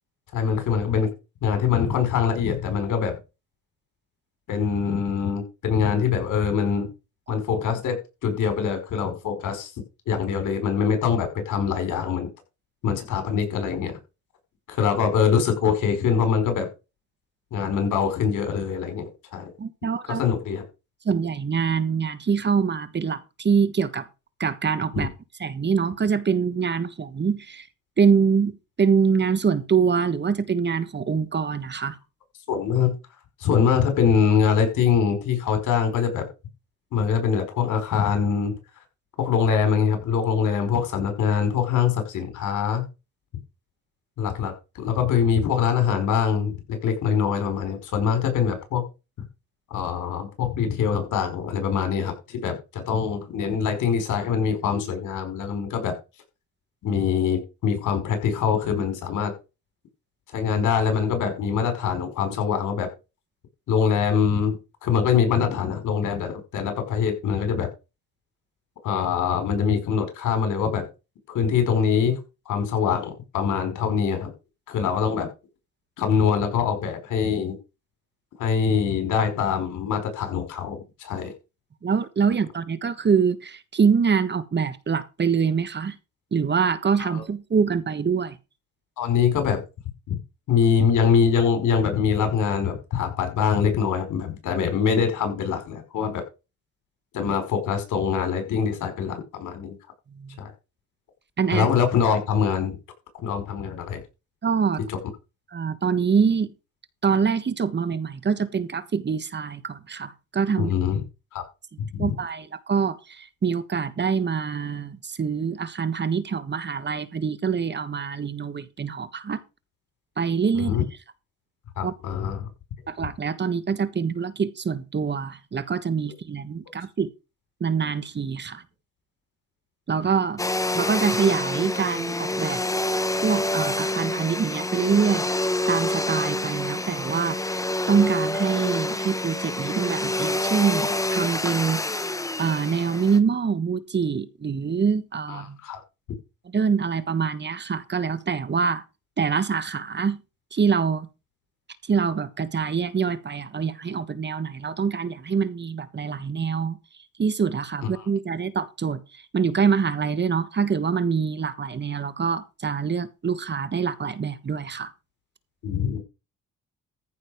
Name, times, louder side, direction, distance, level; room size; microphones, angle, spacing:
voice 1, 0.3-1.1 1.4-3.2 4.5-6.9 7.3-8.0 8.2-9.7 10.1-12.3 12.8-14.0 14.7-16.7 17.5-19.5 20.1-20.6 24.9-25.1 32.5-32.9 33.4-36.3 36.9-38.6 39.2-42.8 44.2-48.8 49.7-55.9 56.8-59.3 60.3-62.9 63.7-67.7 68.8-70.8 71.3-72.2 72.5-74.3 74.7-75.3 76.0-77.6 78.4-81.3 87.0-87.3 89.0-89.6 90.1-90.2 90.5-96.2 97.1-99.8 100.4-100.5 101.5-102.8 103.2-104.0 104.9-105.0 110.6-111.0 111.3-111.4 111.8-112.1 120.6-120.8 121.8-122.5 145.3-145.8 146.1-146.2 158.0-158.1 165.6-166.0, left 7 dB, 80° left, 5.1 m, -23 dB
voice 2, 19.6-20.2 21.0-24.1 24.4-25.1 25.4-27.7 28.0-32.0 81.8-86.0 86.3-88.4 100.1-100.4 101.4-101.7 104.4-104.8 105.5-106.5 107.0-110.7 112.0-119.4 120.2-120.7 121.8-121.9 122.9-127.1 127.6-128.6 129.9-130.4 130.7-132.6 133.2-135.3 135.7-141.9 142.4-145.6 146.5-148.8 149.2-150.2 150.5-151.1 151.8-156.8 157.2-164.9, right 6 dB, 35° right, 1.4 m, -25 dB
Domestic sounds home sounds, 130.4-143.2, left 1 dB, 10° left, 1.1 m, -27 dB
14.5 x 6.5 x 5.1 m
cardioid pair, 90°, 30 cm